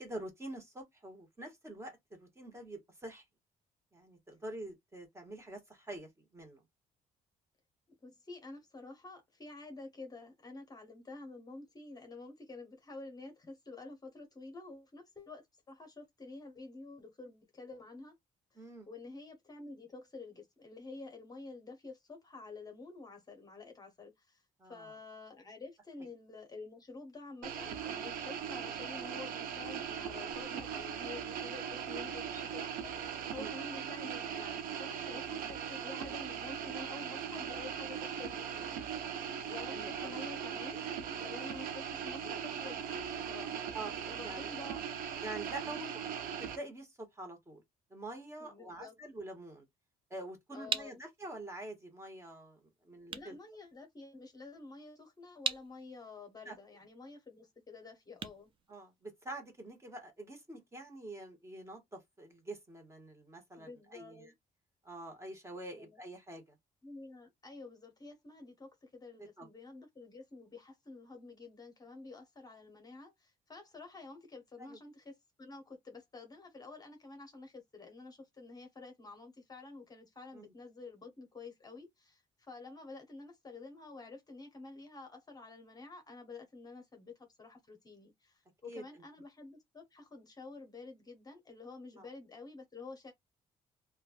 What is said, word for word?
كده روتين الصبح وفي نفس الوقت الروتين ده بيبقى صحّي، يعني تقدري ت تعملي حاجات صحّية فيه منّه. بُصّي، أنا بصراحة في عادة كده أنا اتعلمتها من مامتي، لإن مامتي كانت بتحاول إن هي تخس بقى لها فترة طويلة، وفي نفس الوقت بصراحة شُفت ليها فيديو دكتور بيتكلم عنها، إمم. وإن هي بتعمل detox للجسم، اللي هي المَيّة الدافية الصبح على ليمون وعسل، معلقة عسل. آه، فعرفت إن صحّية. ال المشروب ده عامةً مش بس علشان إن هو بيساعد على الهضم أو إن هو بيخلّي الجسم ينزل بشكل أسرع، هو كمان بيساعد يعني بصراحة صراحة بجد دي عادة من مامتي إن أنا أول ما أصحى بأول حاجة باشرب مَيّة مثلًا، ولو أنا حلو شربت أوي. مَيّة كمان لو أنا ما شربتش مَيّة باشرب جوز بصراحة، آه، وباكون يعني بقى يعني ده أول مشروب بتبدئي بيه الصبح على طول، مَيّة بالضبط، وعسل وليمون، آآ وتكون المَيّة آه. دافية والّا عادي مَيّة من لأ الفلتر؟ مَيّة دافية، مش لازم مَيّة سخنة ولا مَيّة باردة، دافية. يعني مَيّة في النُص كده دافية آه. آه، بتساعدِك إنِّك بقى جسمِك يعني ي ينضّف الجسم من ال مثلًا أي بالضبط. آه، أي شوائب، أي حاجة. هي أيوه بالضبط، هي اسمها detox كده للجسم، detox. بينضّف الجسم وبيحسّن الهضم جدًا، كمان بيأثّر على المناعة، فأنا بصراحة هي مامتي كانت بتستخدمها حلو عشان جدًا. تخِس، فأنا كنت باستخدمها في الأول أنا كمان عشان أخِس، لإن أنا شُفت إن هي فرقت مع مامتي فعلًا، وكانت فعلًا إمم. بتنزّل البطن كويس أوي، فلمّا بدأت إن أنا أستخدمها وعرفت إن هي كمان ليها أثر على المناعة، أنا بدأت إن أنا أثبّتها بصراحة في روتيني، أكيد وكمان أنتِ أنا باحب الصبح آخُد shower بارد جدًا، اللي هو مش آه. بارد أوي، بس اللي هو ش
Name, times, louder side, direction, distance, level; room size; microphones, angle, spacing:
voice 1, 0.0-3.2 3.9-6.6 18.6-18.9 24.6-24.9 33.4-33.6 39.7-40.1 43.7-43.9 44.2-44.5 45.2-46.0 46.4-47.6 47.9-49.6 50.1-53.4 56.4-56.5 58.7-64.3 64.8-66.5 69.2-69.5 74.6-74.8 80.3-80.5 88.6-88.8 91.9-92.1, right 2 dB, 20° right, 1.1 m, -46 dB
voice 2, 8.0-18.2 18.5-40.8 41.2-43.6 44.1-44.9 45.6-45.9 48.4-49.0 50.5-51.0 53.1-58.5 63.6-64.3 65.7-66.0 66.8-93.1, left 3 dB, 25° left, 0.8 m, -50 dB
sound 1, 27.4-46.6, right 8 dB, 85° right, 0.6 m, -39 dB
sound 2, 50.0-59.5, right 6 dB, 35° right, 0.4 m, -44 dB
3.2 x 2.3 x 2.4 m
cardioid pair, 110°, 15 cm